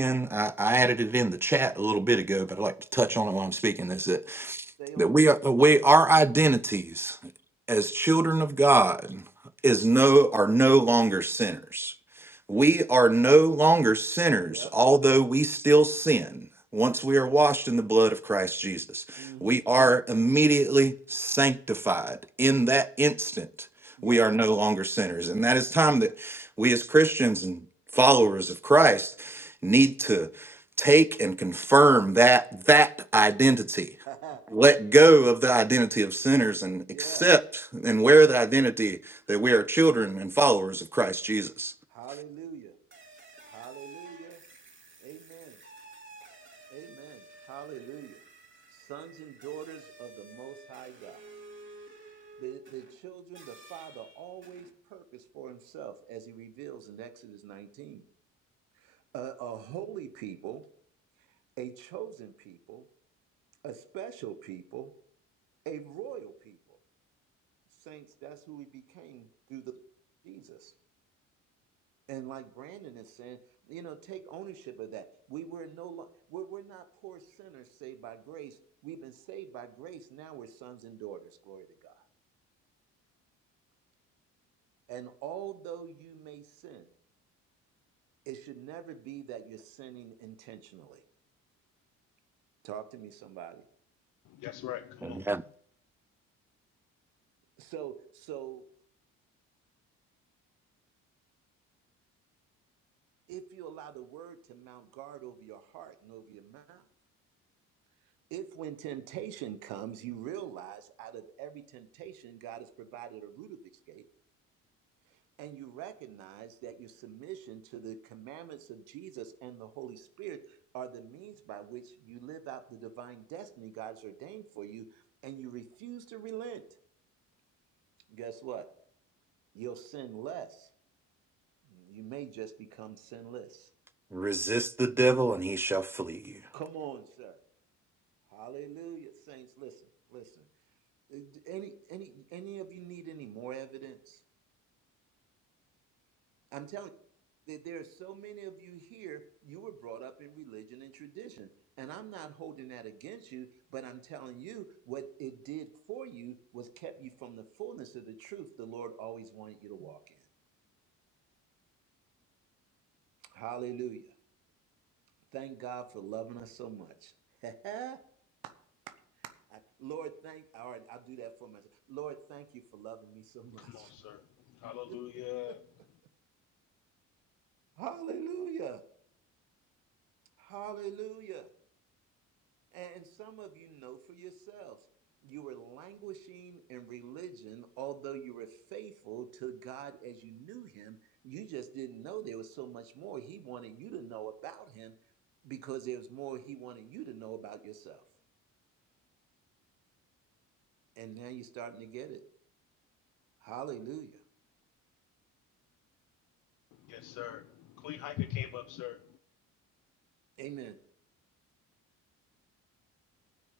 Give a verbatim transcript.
I, I added it in the chat a little bit ago, but I'd like to touch on it while I'm speaking this, that, that we are, we, our identities as children of God is no, are no longer sinners. We are no longer sinners, although we still sin. Once we are washed in the blood of Christ Jesus, we are immediately sanctified. In that instant, we are no longer sinners. And that is time that we as Christians and followers of Christ need to take and confirm that that identity. Let go of the identity of sinners and accept and wear the identity that we are children and followers of Christ Jesus. Hallelujah. Hallelujah. Amen. Amen. Hallelujah. Sons and daughters of the Most High God. The, the children the Father always purposed for himself, as he reveals in Exodus nineteen. A, a holy people, a chosen people, a special people, a royal people. Saints, that's who we became through the Jesus. And like Brandon is saying, you know, take ownership of that. We were no longer, we're, we're not poor sinners saved by grace. We've been saved by grace. Now we're sons and daughters. Glory to God. And although you may sin, it should never be that you're sinning intentionally. Talk to me, somebody. That's right. Come on. Yeah. So, so if you allow the word to mount guard over your heart and over your mouth, if when temptation comes, you realize out of every temptation, God has provided a route of escape, and you recognize that your submission to the commandments of Jesus and the Holy Spirit are the means by which you live out the divine destiny God's ordained for you, and you refuse to relent, guess what? You'll sin less. You may just become sinless. Resist the devil and he shall flee. Come on, sir. Hallelujah. Saints, listen, listen. Any, any, any of you need any more evidence? I'm telling you, there are so many of you here, you were brought up in religion and tradition. And I'm not holding that against you, but I'm telling you what it did for you was kept you from the fullness of the truth the Lord always wanted you to walk in. Hallelujah. Thank God for loving us so much. Lord, thank, all right, I'll do that for myself. Lord, thank you for loving me so much. Come on, sir. Hallelujah. Hallelujah. Hallelujah. And some of you know for yourselves, you were languishing in religion, although you were faithful to God as you knew him. You just didn't know there was so much more he wanted you to know about him, because there was more he wanted you to know about yourself. And now you're starting to get it. Hallelujah. Yes, sir. Queen Hiker came up, sir. Amen.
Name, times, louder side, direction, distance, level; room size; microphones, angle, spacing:
voice 1, 0.0-4.7 5.0-7.3 7.7-9.2 9.6-16.5 16.7-27.7 27.9-33.9 34.5-37.4 37.7-41.7 95.3-95.4 134.1-136.4, right 2 dB, 10° right, 0.3 m, -23 dB
voice 2, 4.8-5.2 14.5-14.7 19.2-19.6 24.0-24.2 34.1-34.4 36.9-37.2 41.9-42.7 43.5-44.4 45.0-45.6 46.7-48.2 48.7-51.2 52.4-58.0 58.7-60.6 61.6-62.9 63.6-64.9 65.6-66.8 67.8-69.7 70.2-70.7 72.1-73.4 73.6-82.0 84.9-86.9 88.3-91.0 92.6-93.6 97.6-98.6 103.3-106.9 108.3-113.6 113.9-114.0 115.1-126.6 128.1-128.7 129.5-130.7 131.6-133.7 136.5-137.4 138.3-139.8 140.1-140.5 141.1-144.2 146.5-146.9 147.5-151.5 151.8-160.2 163.3-164.1 165.3-167.1 167.4-168.0 168.4-168.5 169.2-173.9 174.9-175.0 175.5-175.6 177.8-178.8 180.4-181.5 182.7-184.8 185.2-191.0 191.2-194.9 195.4-198.0 201.0-202.2 203.4-204.2 210.4-210.8, right 11 dB, 85° right, 1.0 m, -43 dB
sound 1, 39.3-39.7 41.7-41.8 42.9-53.0 53.4-54.7, right 2 dB, 35° right, 2.8 m, -52 dB
voice 3, 94.4-95.5 173.5-175.6 206.7-209.2, left 14 dB, 65° left, 0.6 m, -41 dB
8.9 x 6.3 x 7.6 m
supercardioid pair, 75°, 33 cm